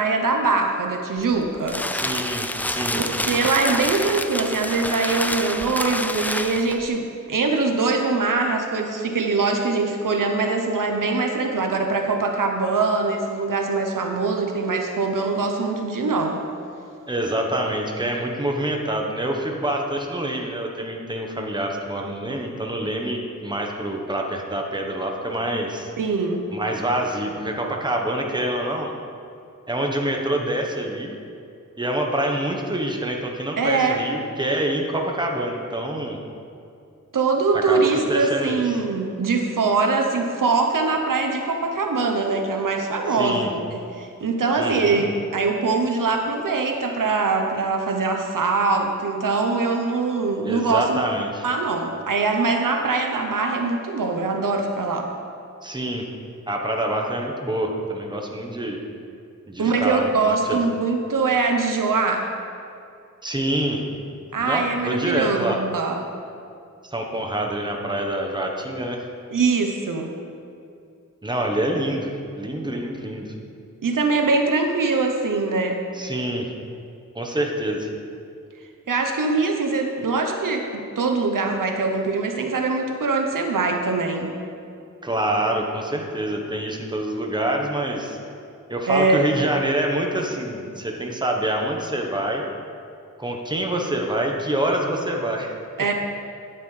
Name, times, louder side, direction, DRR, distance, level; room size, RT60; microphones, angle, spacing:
voice 1, 0.0-1.9 2.9-16.4 26.0-26.5 33.6-34.0 37.1-51.1 51.4-55.1 59.6-62.3 64.3-66.0 69.3-70.1 73.8-75.8 78.9-84.4 88.9-89.2 95.8-95.9, right 3 dB, 80° right, 3 dB, 0.8 m, -23 dB
sound 1, 1.2-6.9, left 1 dB, 5° left, 0.3 m, -28 dB
voice 2, 1.9-3.0 17.1-25.9 26.5-28.9 29.7-31.1 31.8-36.2 37.5-38.8 43.1-43.5 44.6-45.0 50.4-51.5 55.6-56.0 56.5-58.8 59.5-60.6 63.2-63.8 64.2-65.6 66.8-69.0 71.2-73.3 75.9-76.5 77.1-77.9 85.0-88.2 88.7-92.4 93.2-95.5, right 1 dB, 15° right, 1 dB, 1.0 m, -26 dB
9.6 x 8.8 x 3.3 m, 2.5 s
wide cardioid pair, 85°, 32 cm